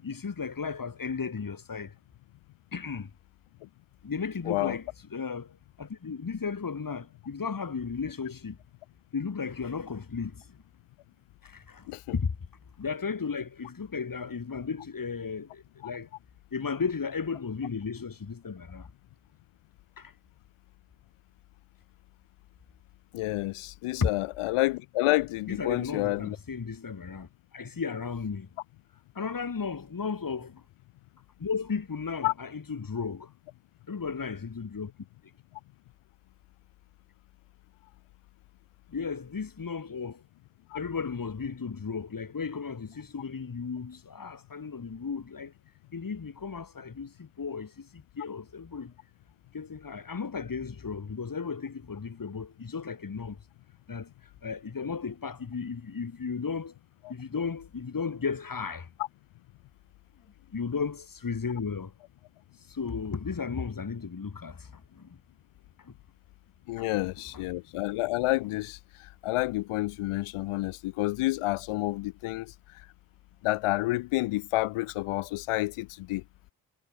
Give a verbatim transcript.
It seems like life has ended in your side. They make it look Wow. like uh, I think the recent from now, if you don't have a relationship, they look like you are not complete. They are trying to like it look like that is mandatory, uh, like a mandatory that everybody must be in a relationship this time around. Yes. This uh, I like I like the, the These are the point you norms that had. I'm seeing this time around. I see around me. Another norms, norms of most people now are into drug. Everybody now is into drug intake. Yes, these norms of everybody must be into drug. Like when you come out, you see so many youths ah standing on the road. Like in the evening, come outside, you see boys, you see girls, everybody getting high. I'm not against drugs because everybody take it for different, but it's just like a norms that uh, if you're not a part, if you if, you- if you don't if you don't if you don't get high, you don't reason well. So these are norms that need to be looked at. Yes, yes. I, li- I like this. I like the points you mentioned, honestly, because these are some of the things that are ripping the fabrics of our society today.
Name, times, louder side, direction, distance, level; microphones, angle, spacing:
voice 1, 0.0-1.9 2.7-3.1 4.0-5.5 5.8-8.6 9.1-10.5 11.4-11.9 12.1-12.3 12.8-16.1 16.5-18.9 20.0-20.1 24.0-24.1 25.5-28.5 29.1-30.6 31.4-33.3 33.9-34.9 38.9-40.2 40.7-45.5 45.9-48.9 49.5-53.4 53.9-54.1 54.4-56.7 57.1-58.9 60.5-61.9 62.7-65.2 65.8-65.9 66.8-66.9 67.3-67.4, left 5 dB, 40° left, 6.6 m, -34 dB
voice 2, 4.5-4.8 11.9-12.0 23.1-26.4 32.2-32.3 40.7-40.8 66.7-72.5 73.4-76.2, left 19 dB, 80° left, 4.3 m, -29 dB
hypercardioid pair, 45°, 50 cm